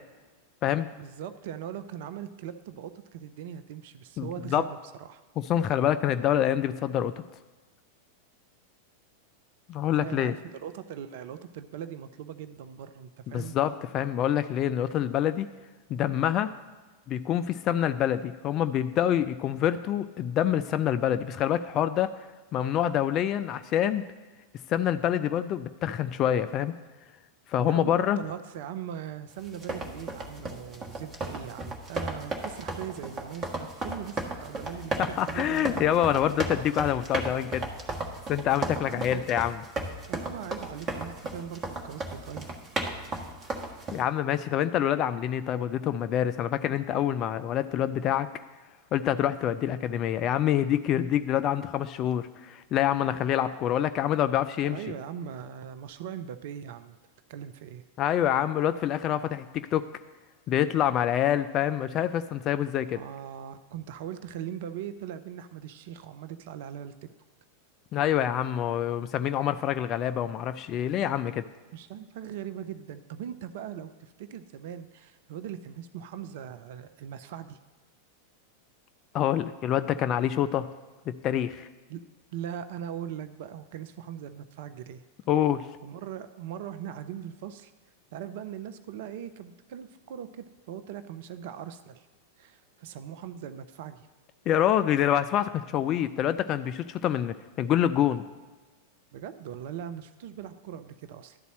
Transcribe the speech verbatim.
فاهم؟ بالظبط، يعني هو لو كان عمل الكلاب تبقى قطط كانت الدنيا هتمشي، بس هو دخلها بالظبط. بصراحة. خصوصا خلي بالك ان الدوله الايام دي بتصدر قطط. هقول اه لك انا عارف ان ليه. القطط ال- القطط البلدي مطلوبة جدا بره، انت فاهم. بالظبط فاهم، بقول لك ليه، ان القطط البلدي دمها بيكون فيه السمنه البلدي، فهم بيبداوا يكونفرتوا الدم للسمنه البلدي. بس خلي بالك الحوار ده ممنوع دوليا، عشان السمنه البلدي برضو بتتخن شويه، فاهم؟ يا فهم عم بطل بره. هجص يا عم، سمنة بلد ايه يا عم وزفت ايه يا عم، انا لسه حبايبي زي زمان، فكله لسه حبايبي اللي كانوا بيجيبوا لي. يابا انا برضه انت اديك واحده مستوى كمان كده. بس انت عامل شكلك عيلت يا عم. يا عم عيب عليك يا عم، انت فاهم برضه الكبار طيب. يا عم ماشي. طب انت الولاد عاملين ايه؟ طيب وديتهم مدارس؟ انا فاكر ان انت اول ما ولدت الواد بتاعك قلت هتروح توديه الاكاديميه. يا عم يهديك يرضيك، الواد عنده خمس شهور. لا يا عم انا اخليه يلعب كوره. اقول لك يا عم ده ما بيعرفش يمشي. ايوه يا عم، مشروع امبابي يا عم، انت بتتكلم في ايه؟ ايوه يا عم، الواد في الاخر هو فاتح التيك توك، بيطلع مع العيال، فاهم؟ مش عارف اصلا سايبه ازاي كده. آه كنت حاولت اخليه امبابي، طلع بين احمد الشيخ وعمال يطلع لي على التيك توك. ايوه يا عم، ومسمين عمر فرج الغلابه وما اعرفش ايه. ليه يا عم كده؟ مش عارف، حاجة غريبة جدا. طب انت بقى لو تفتكر زمان، الواد اللي كان اسمه حمزة المسفعدي. اقول لك الواد ده كان عليه شوطه للتاريخ. لا انا اقول لك بقى، هو كان اسمه حمزة المدفعجي ليه؟ قول. ومرة مرة واحنا قاعدين في الفصل، تعرف بقى ان الناس كلها ايه كانت بتتكلم في الكورة وكده، فهو طلع كان مشجع ارسنال، فسموه حمزة المدفعجي. يا راجل ده لو اسمعك كان شويت، ده الواد ده كان بيشوط شوطه من من جول للجون. بجد والله، لا ما شفتوش بيلعب كورة قبل كده اصلا.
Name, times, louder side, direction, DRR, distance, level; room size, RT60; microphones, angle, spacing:
voice 1, 0.9-5.2 10.0-13.5 27.6-35.8 38.8-39.2 40.1-42.5 54.7-57.0 57.3-57.8 62.9-67.1 71.7-77.6 81.9-82.0 82.3-85.0 85.8-87.7 88.1-92.1 92.4-94.1 99.1-101.4, right 9 dB, 50° right, 11 dB, 0.5 m, -40 dB
voice 2, 4.2-4.6 5.4-7.1 9.7-10.3 13.3-15.5 15.9-16.5 17.1-22.1 22.5-24.0 24.7-26.7 27.5-28.2 35.0-37.7 38.3-39.6 43.9-48.3 48.9-54.8 58.0-59.9 60.5-63.0 67.9-71.4 79.1-80.7 81.1-81.7 85.3-85.6 94.5-98.2, left 10 dB, 35° left, 11 dB, 0.4 m, -26 dB
sound 1, 29.5-44.0, right 2 dB, 20° right, 1.4 m, -35 dB
12.0 x 4.1 x 7.4 m, 1.3 s
figure-of-eight pair, 90°, 0 cm